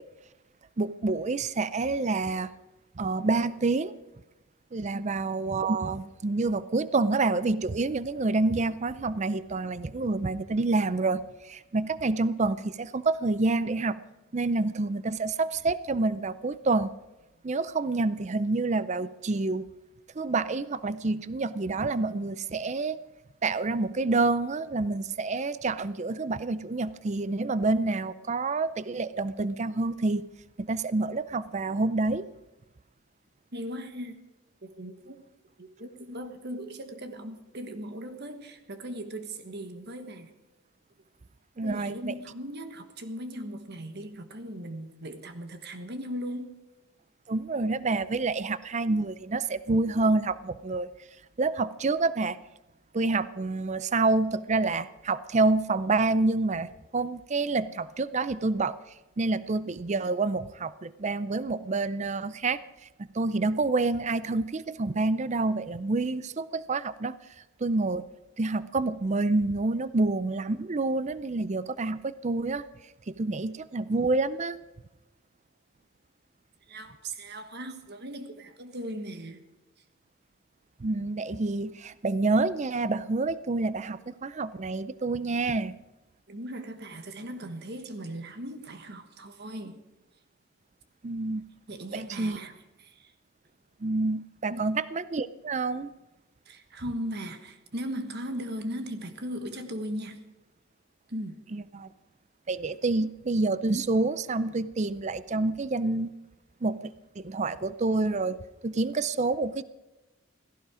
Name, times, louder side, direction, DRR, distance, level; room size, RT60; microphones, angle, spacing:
voice 1, 0.8-2.5 3.0-3.9 4.7-14.0 14.3-16.9 17.4-19.7 20.1-23.0 23.4-30.2 30.6-32.3 41.6-42.1 47.3-50.9 51.4-52.4 52.9-58.7 59.2-62.6 63.0-67.1 67.6-68.0 68.4-72.6 73.1-74.6 80.8-85.7 91.0-91.5 91.9-92.4 93.8-95.9 101.5-101.9 102.5-106.1 106.6-108.4 108.6-109.6, right 3 dB, 30° right, 16 dB, 0.5 m, -28 dB
voice 2, 33.5-34.2 34.6-35.2 35.6-40.3 41.6-46.5 76.7-79.4 86.3-89.8 91.7-92.5 92.8-93.1 94.5-94.7 96.4-100.2 101.1-101.4, equal, 50° right, 8 dB, 1.4 m, -38 dB
16.5 x 15.0 x 4.9 m, 1.0 s
head